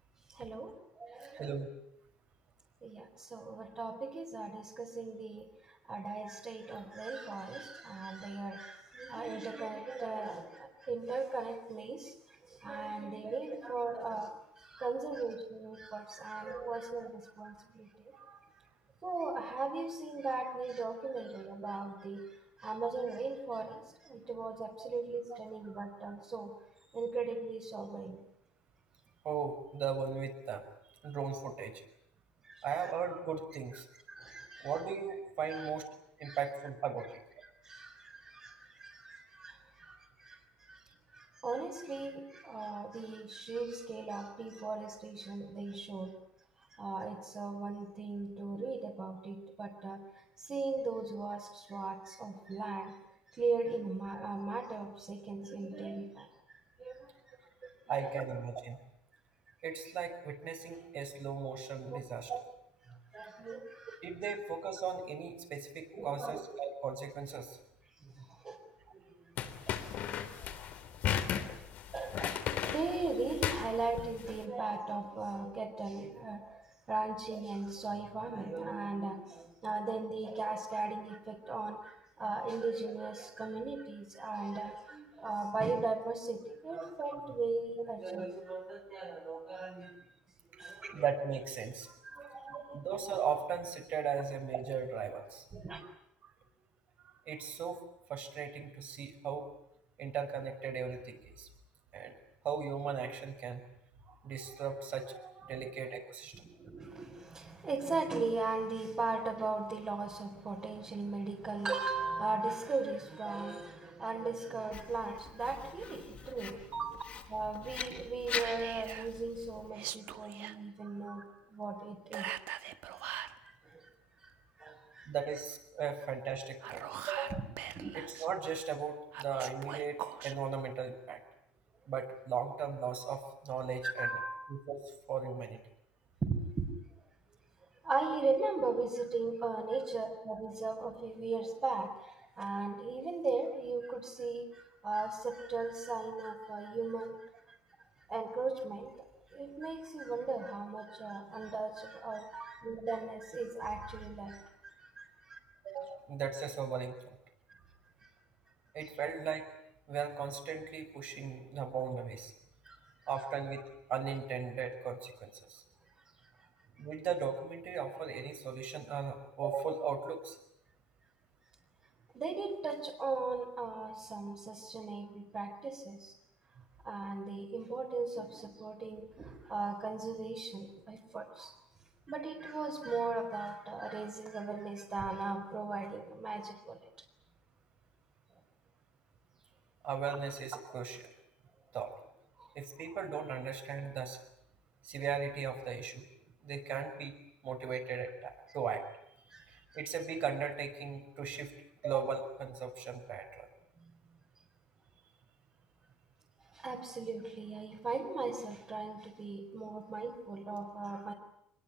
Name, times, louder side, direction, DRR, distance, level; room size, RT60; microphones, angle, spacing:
voice 1, 0.3-1.5 2.8-17.9 19.0-28.2 32.4-32.9 34.1-34.8 35.5-35.7 36.2-36.4 37.4-40.8 41.1-46.2 46.7-53.0 53.3-57.1 57.6-58.3 61.9-62.0 62.9-64.3 65.9-66.5 68.0-68.6 68.9-69.0 69.7-70.6 71.9-90.1 90.6-91.0 92.0-92.8 95.5-95.8 105.5-105.7 106.3-116.7 117.3-122.3 122.9-123.2 123.4-123.9 124.2-125.1 127.3-127.4 127.7-128.0 133.8-134.4 136.2-136.8 137.8-147.6 148.1-155.4 157.5-157.6 158.0-158.1 162.6-162.8 172.1-176.1 176.8-181.6 182.1-186.8 192.4-192.5 199.3-199.4 199.7-199.8 203.8-203.9 206.5-211.1, right 3 dB, 30° right, -2 dB, 4.3 m, -38 dB
voice 2, 1.3-1.7 14.8-14.9 18.1-18.4 29.2-30.7 31.0-31.8 32.6-33.9 34.6-35.9 36.2-37.2 57.9-58.8 59.6-62.5 64.0-67.6 86.8-86.9 90.8-95.4 95.8-95.9 96.2-96.3 97.0-97.8 98.1-99.5 100.0-101.5 101.9-102.1 102.4-103.6 104.1-106.3 116.7-117.0 120.8-120.9 122.1-122.2 125.1-127.4 127.9-131.2 131.9-134.1 134.7-135.6 152.3-152.5 155.6-157.2 158.7-159.5 159.9-162.3 163.1-165.6 166.8-170.4 189.8-191.1 191.7-191.9 192.5-194.2 194.8-196.1 196.4-197.1 197.4-198.8 199.5-201.5 201.8-203.5, right 7 dB, 55° right, 5 dB, 5.7 m, -38 dB
sound 1, 69.4-74.4, left 9 dB, 60° left, 3.3 m, -36 dB
Writing, 114.7-119.7, left 7 dB, 45° left, 4.0 m, -43 dB
Whispering, 118.4-119.1 119.7-120.6 122.1-123.4 126.4-128.3 129.1-130.3, right 13 dB, 75° right, 1.5 m, -42 dB
25.0 x 22.0 x 9.5 m, 0.75 s
cardioid pair, 130°, 3 cm